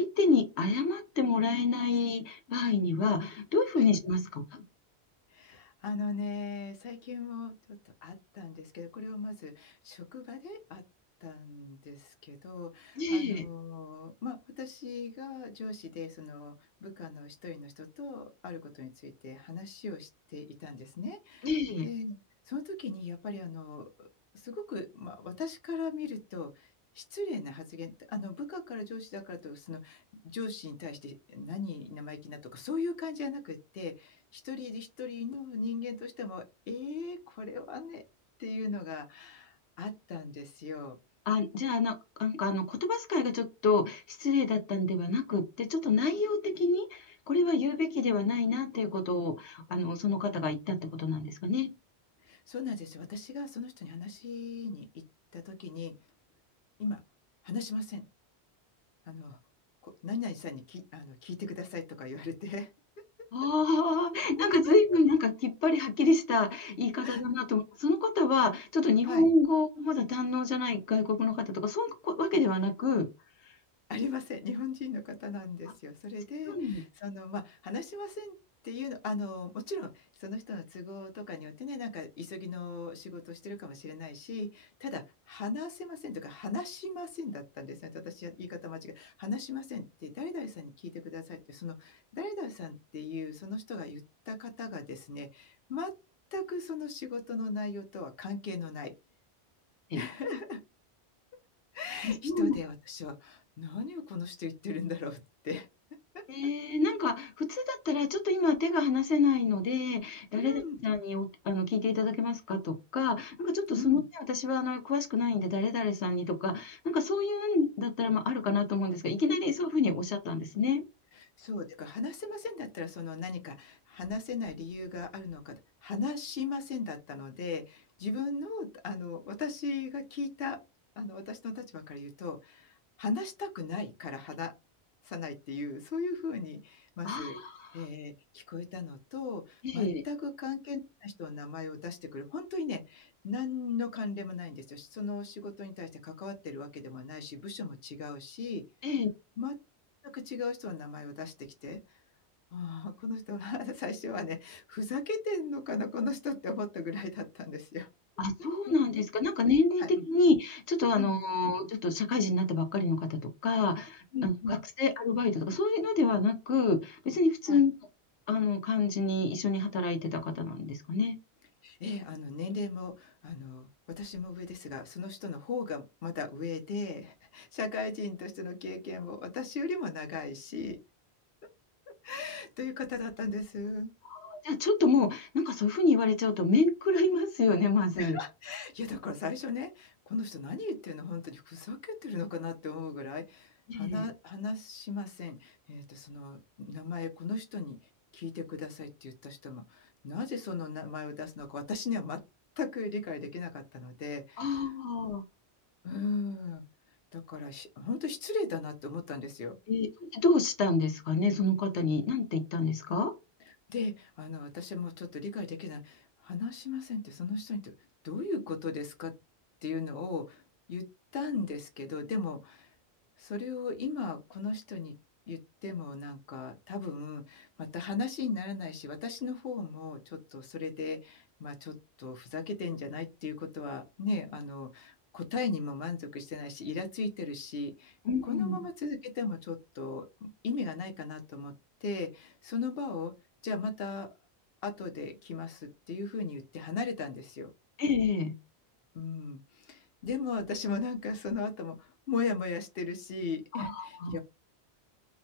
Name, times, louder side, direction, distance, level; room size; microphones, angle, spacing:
voice 1, 0.0-4.6 13.0-13.5 21.4-21.9 41.3-51.7 63.3-73.1 76.4-76.8 99.9-100.0 102.0-102.6 106.3-120.8 137.0-137.9 139.6-140.0 148.8-149.1 158.2-167.7 168.3-171.2 184.1-188.2 193.7-194.0 204.4-205.2 209.7-209.9 210.1-213.1 238.1-238.6 247.8-248.3 253.5-254.2, left 4 dB, 90° left, 1.0 m, -28 dB
voice 2, 5.3-10.8 11.2-16.5 16.8-21.5 21.8-22.2 22.5-23.8 24.4-26.7 27.0-30.0 30.3-38.0 38.4-41.0 52.3-54.9 55.3-55.9 56.8-57.0 57.4-58.0 59.1-59.4 59.8-62.7 64.6-64.7 67.0-67.2 69.1-69.2 73.9-78.3 78.6-95.9 96.3-98.9 99.9-100.6 101.7-105.2 105.4-105.7 106.1-106.2 110.3-110.8 113.8-114.0 121.2-130.6 131.0-132.7 133.0-134.5 135.1-137.4 137.7-148.6 149.4-149.6 150.0-151.8 152.5-157.9 158.4-159.0 159.8-159.9 160.9-161.1 164.1-164.6 167.5-167.6 171.6-173.7 174.0-180.8 182.0-183.9 187.9-197.8 198.1-202.2 202.6-204.7 205.8-206.6 207.1-209.6 213.5-217.7 218.0-219.1 219.6-220.4 220.7-220.8 221.1-222.7 223.2-224.9 225.3-237.9 238.2-241.5 241.8-243.1 243.4-244.1 244.6-247.5 248.9-254.2, left 4 dB, 65° left, 0.9 m, -37 dB
2.9 x 2.1 x 2.6 m
omnidirectional pair, 1.1 m